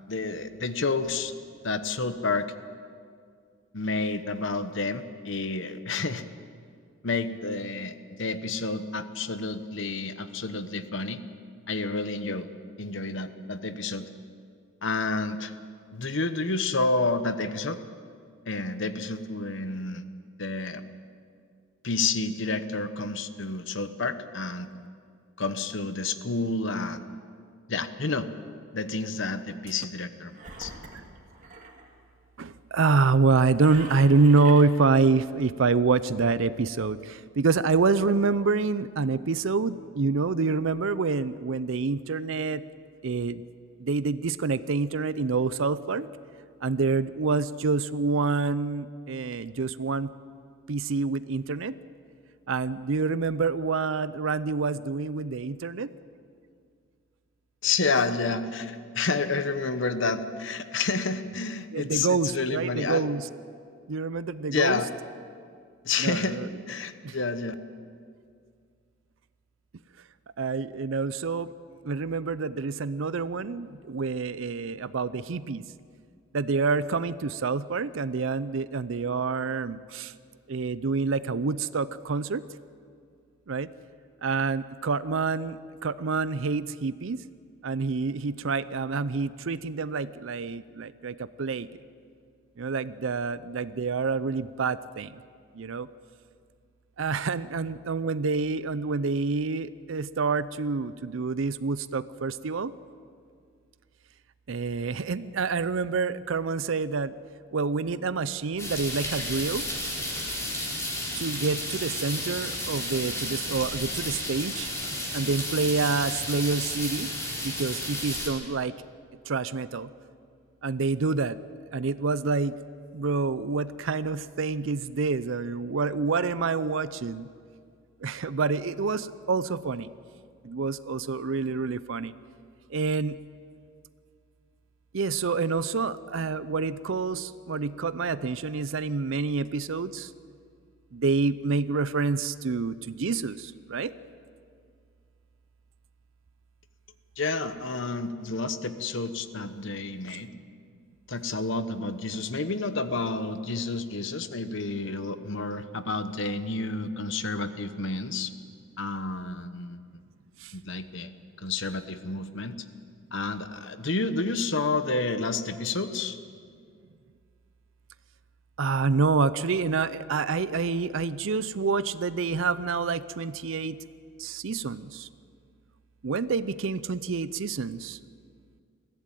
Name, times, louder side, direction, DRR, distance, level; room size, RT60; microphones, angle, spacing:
voice 1, 0.1-1.3 1.6-2.5 3.7-6.2 7.0-11.2 11.7-12.5 12.8-14.1 14.8-15.5 15.9-17.8 18.5-20.0 20.4-20.8 21.8-24.7 25.4-27.0 27.7-28.3 28.7-30.3 30.6-30.7 57.6-63.1 64.5-64.9 65.8-66.4 66.7-67.5 147.2-150.3 151.1-158.3 158.8-159.8 160.5-161.1 161.4-162.6 163.1-166.2, left 3 dB, 65° left, 11 dB, 1.0 m, -29 dB
Engine, 30.3-31.9 33.6-34.9, right 3 dB, 35° right, 2.4 m, -43 dB
voice 2, 32.4-42.6 43.0-43.4 43.8-46.1 46.6-50.1 50.7-51.7 52.5-55.9 61.7-63.2 63.9-64.8 66.0-66.4 67.0-67.2 70.4-71.5 71.8-75.6 76.3-80.1 80.5-82.4 83.5-83.7 84.2-87.2 87.6-91.7 92.6-95.2 95.6-95.9 97.0-102.7 104.5-107.1 107.5-109.7 111.1-114.7 115.1-117.1 117.4-118.7 119.3-119.9 120.6-121.4 121.7-122.6 122.9-127.3 128.0-129.9 130.4-132.1 132.7-133.2 134.9-140.1 140.9-143.9 160.4-160.5 168.6-173.8 174.2-175.1 176.0-178.0, right 4 dB, 70° right, 16 dB, 0.5 m, -27 dB
sound 1, 108.6-118.3, left 1 dB, 15° left, 4.4 m, -32 dB
21.5 x 15.5 x 9.1 m, 2.2 s
head